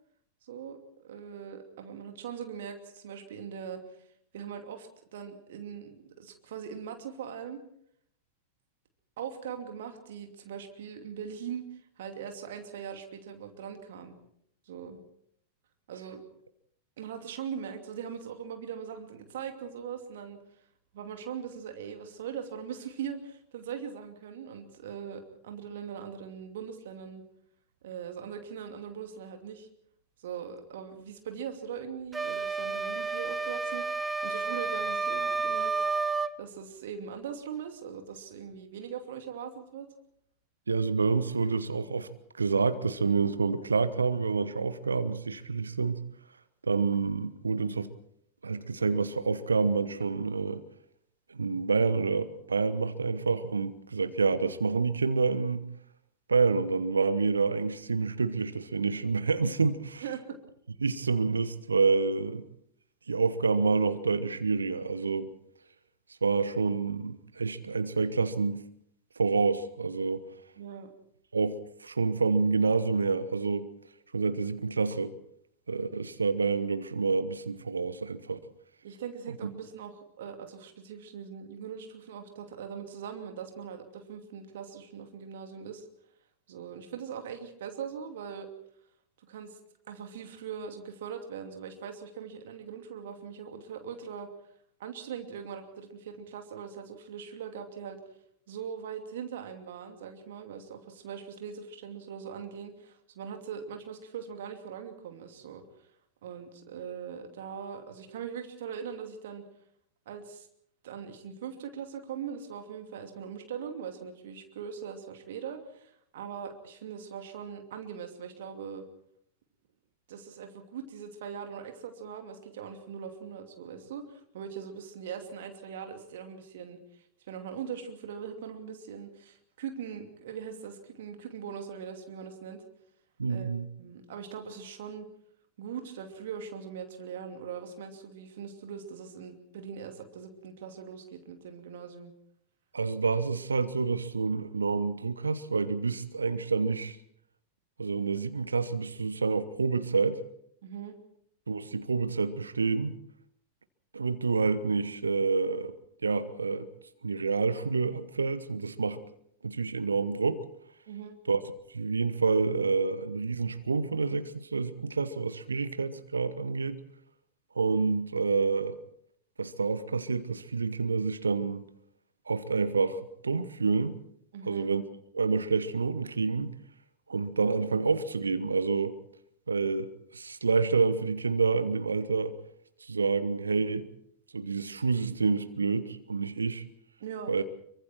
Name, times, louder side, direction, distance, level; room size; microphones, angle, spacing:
voice 1, 0.4-3.8 4.3-7.6 9.2-11.6 12.0-14.1 14.7-15.0 15.9-16.2 17.0-20.4 20.9-27.2 27.8-29.7 30.2-33.9 34.2-35.7 36.4-39.9 60.0-60.4 70.6-70.9 78.8-85.8 86.5-88.5 89.3-89.6 89.9-94.3 94.8-98.0 98.5-105.6 106.2-109.4 110.1-110.5 110.8-118.9 120.1-126.8 127.3-132.6 133.3-133.5 133.8-135.1 135.6-142.1 150.6-150.9 160.9-161.2 174.3-174.7 187.0-187.4, right 7 dB, 60° right, 2.7 m, -41 dB
sound 1, 32.1-36.4, right 4 dB, 10° right, 0.8 m, -31 dB
voice 2, 40.7-42.1 42.4-46.0 46.6-47.9 48.4-50.6 51.3-55.6 56.3-60.0 60.8-62.4 63.1-65.3 66.2-68.6 69.2-70.2 71.3-73.7 74.1-75.1 75.7-78.4 133.2-133.7 142.7-147.0 147.8-150.2 151.5-152.9 153.9-155.7 156.0-156.7 157.0-159.0 159.4-160.4 161.3-161.4 161.7-166.8 167.5-168.8 169.4-171.6 172.3-174.0 174.4-174.8 175.1-176.5 177.1-179.0 179.5-182.3 182.8-183.9 184.3-186.6 187.3-187.4, right 4 dB, 75° right, 1.1 m, -28 dB
25.5 x 23.5 x 4.5 m
figure-of-eight pair, 90°, 0 cm